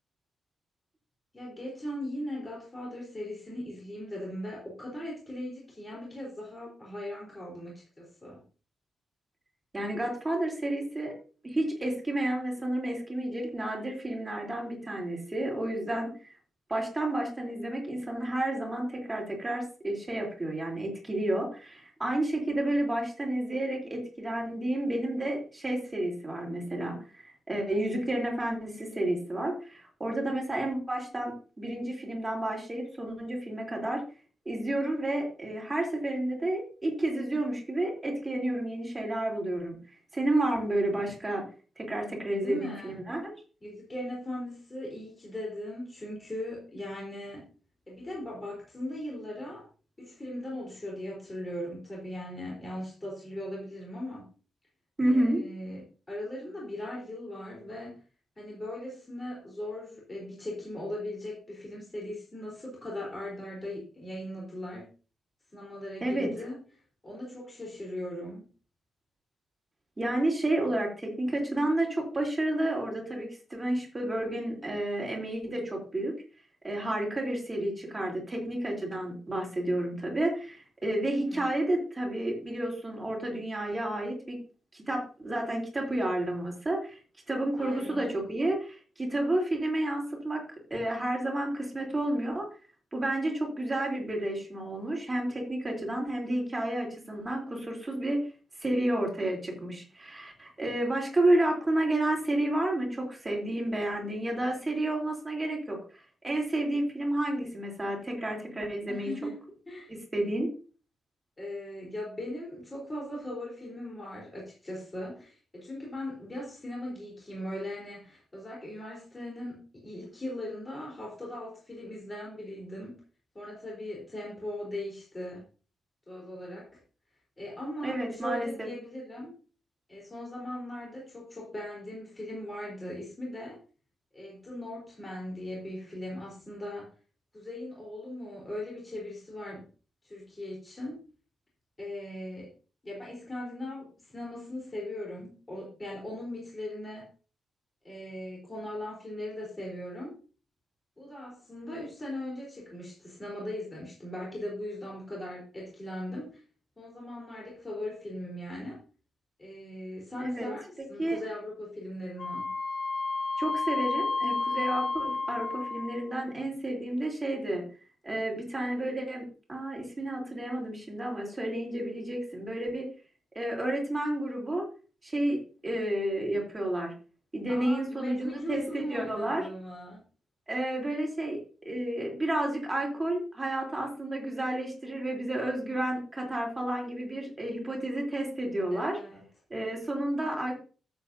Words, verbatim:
Ya geçen yine Godfather serisini izleyeyim dedim ve o kadar etkileyici ki ya bir kez daha hayran kaldım açıkçası. Yani Godfather serisi hiç eskimeyen ve sanırım eskimeyecek nadir filmlerden bir tanesi. O yüzden baştan baştan izlemek insanın her zaman tekrar tekrar e, şey yapıyor yani etkiliyor. Aynı şekilde böyle baştan izleyerek etkilendiğim benim de şey serisi var mesela. E, Yüzüklerin Efendisi serisi var. Orada da mesela en baştan birinci filmden başlayıp sonuncu filme kadar izliyorum ve e, her seferinde de ilk kez izliyormuş gibi etkileniyorum, yeni şeyler buluyorum. Senin var mı böyle başka tekrar tekrar Değil izlediğin mi? filmler? Yüzüklerin Efendisi iyi ki dedin çünkü yani e, bir de ba- baktığında yıllara üç filmden oluşuyor diye hatırlıyorum tabii yani yanlış da hatırlıyor olabilirim ama Hı hı. e, aralarında birer yıl var ve hani böylesine zor e, bir çekimi olabilecek bir film serisini nasıl bu kadar ard arda yayınladılar, sinemalara Evet. girdi, ona çok şaşırıyorum. Yani şey olarak teknik açıdan da çok başarılı. Orada tabii ki Steven Spielberg'in e, emeği de çok büyük. E, harika bir seri çıkardı. Teknik açıdan bahsediyorum tabii. E, ve Hı hı. hikaye de tabii biliyorsun Orta Dünya'ya ait bir kitap. Zaten kitap uyarlaması. Kitabın kurgusu da Aynen. çok iyi. Kitabı filme yansıtmak e, her zaman kısmet olmuyor. Bu bence çok güzel bir birleşme olmuş. Hem teknik açıdan hem de hikaye açısından kusursuz bir seri ortaya çıkmış. Ee, başka böyle aklına gelen seri var mı? Çok sevdiğin, beğendiğin ya da seri olmasına gerek yok. En sevdiğin film hangisi mesela? Tekrar tekrar izlemeyi çok istediğin. Ee, ya benim çok fazla favori filmim var açıkçası. E çünkü ben biraz sinema geekiyim. Böyle hani özellikle üniversitenin ilk yıllarında haftada altı film izleyen biriydim. Sonra tabii tempo değişti doğal olarak. E, ama Evet, şöyle maalesef. diyebilirim. E, son zamanlarda çok çok beğendiğim bir film vardı. İsmi de e, The Northman diye bir film. Aslında Kuzey'in Oğlu mu? Öyle bir çevirisi var Türkiye için. Ee, ya ben İskandinav sinemasını seviyorum. O, yani onun mitlerine e, konu alan filmleri de seviyorum. Bu da aslında üç sene önce çıkmıştı. Sinemada izlemiştim. Belki de bu yüzden bu kadar etkilendim. Son zamanlardaki favori filmim yani. Ee, sen sever Evet. misin Peki, Kuzey Avrupa filmlerini? çok severim. Ee, Kuzey Avrupa, Avrupa filmlerinden en sevdiğim de şeydi. Ee, bir tane böyle, aa, ismini hatırlayamadım şimdi ama söyleyince bileceksin. Böyle bir e, öğretmen grubu şey e, yapıyorlar. Bir Aa, deneyin Matt sonucunu test Mikkelsen'ın ediyorlar. oynadığı mı? Ee, böyle şey e, birazcık alkol hayatı aslında güzelleştirir ve bize özgüven katar falan gibi bir e, hipotezi test ediyorlar. Evet. Ee, sonunda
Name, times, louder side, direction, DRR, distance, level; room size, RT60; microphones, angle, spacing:
voice 1, 1.3-8.4 42.3-43.0 43.6-47.5 47.9-49.7 50.0-54.3 55.1-58.0 58.4-64.9 65.5-66.6 67.0-68.5 81.1-81.5 87.6-88.0 108.9-109.9 111.4-123.0 123.3-125.4 126.1-126.8 127.4-129.3 129.9-133.6 134.1-136.9 137.3-139.6 140.0-141.0 141.8-142.5 142.8-147.1 147.8-150.1 151.0-156.4 156.8-158.8 159.4-162.5 177.5-180.0 188.7-189.2, left 1 dB, 15° left, -4 dB, 3.8 m, -39 dB
voice 2, 9.7-11.1 11.4-16.1 16.7-34.0 34.4-39.8 40.1-41.4 41.8-43.3 55.0-55.4 66.0-66.3 70.0-76.1 76.6-84.4 84.7-87.0 87.3-90.4 90.7-92.4 92.9-98.2 98.6-109.1 109.9-110.5 127.8-128.7 160.2-160.5 161.0-161.2 163.4-167.6 168.0-172.9 173.3-174.6 175.0-175.4 175.6-176.9 177.3-178.6 178.9-179.5 180.5-181.4 181.6-189.0 189.5-190.6, right 1 dB, 15° right, -1 dB, 3.3 m, -31 dB
Wind instrument woodwind instrument, 162.2-166.1, left 3 dB, 55° left, 1.3 m, -31 dB
13.5 x 7.9 x 2.7 m, 0.37 s
wide cardioid pair, 160°, 0 cm